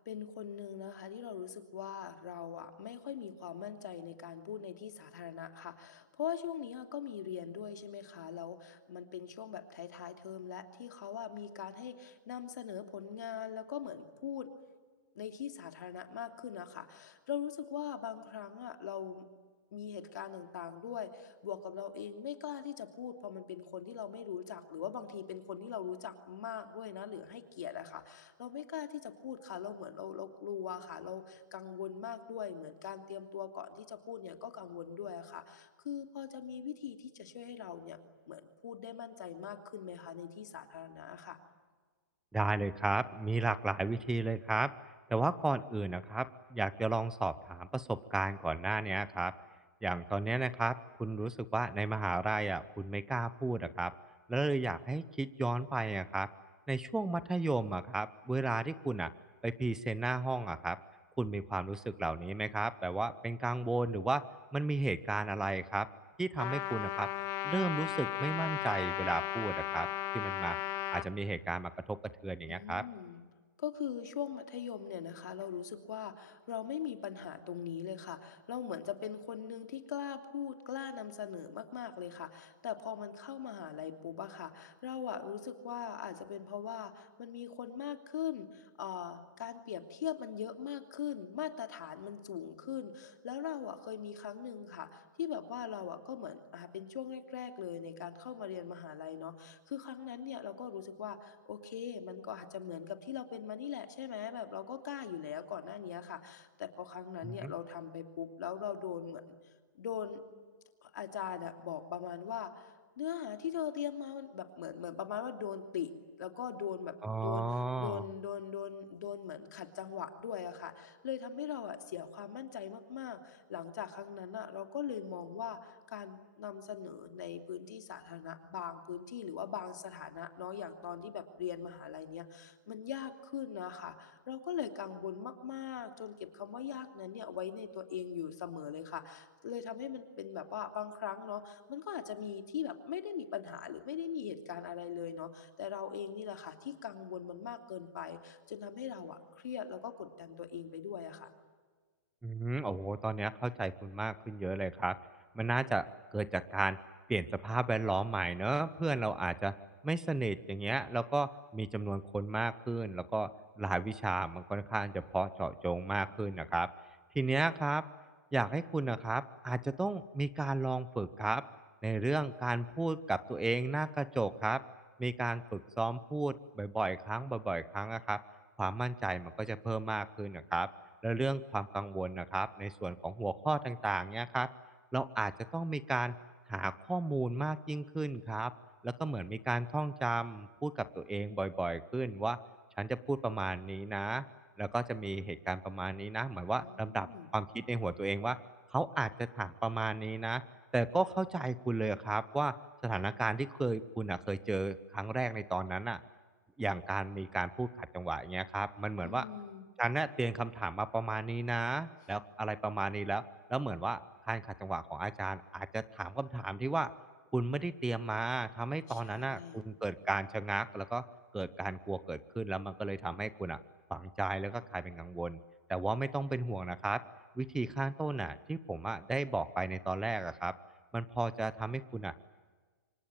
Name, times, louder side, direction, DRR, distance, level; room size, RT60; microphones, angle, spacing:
voice 1, 0.1-14.5 15.1-19.3 19.7-38.0 38.3-41.4 72.5-73.2 73.6-109.3 109.7-110.2 110.8-117.5 117.8-151.3 196.6-197.3 209.0-209.7 218.9-219.6, left 9 dB, 65° left, 6 dB, 2.9 m, -41 dB
voice 2, 42.3-44.7 45.1-49.3 49.8-53.9 54.3-56.3 56.7-59.1 59.4-60.8 61.2-64.3 64.5-65.9 66.2-67.1 67.4-69.9 70.1-70.6 70.9-72.8 107.2-107.5 117.0-118.0 152.2-155.0 155.3-156.8 157.1-159.6 159.8-166.7 167.1-167.9 168.3-171.5 171.8-174.6 175.0-178.2 178.6-180.7 181.0-184.5 184.9-186.1 186.5-188.5 188.8-192.4 192.8-194.2 194.6-197.1 197.3-198.4 198.7-200.4 200.7-202.6 202.8-206.0 206.6-209.3 209.8-216.9 217.3-221.1 221.3-223.6 223.9-225.4 225.7-227.0 227.4-230.5 230.9-232.1, right 2 dB, 5° right, 16 dB, 0.8 m, -34 dB
Trumpet, 66.4-71.1, left 15 dB, 25° left, 0.9 m, -36 dB
26.0 x 24.5 x 9.1 m, 1.4 s
hypercardioid pair, 140°, 10 cm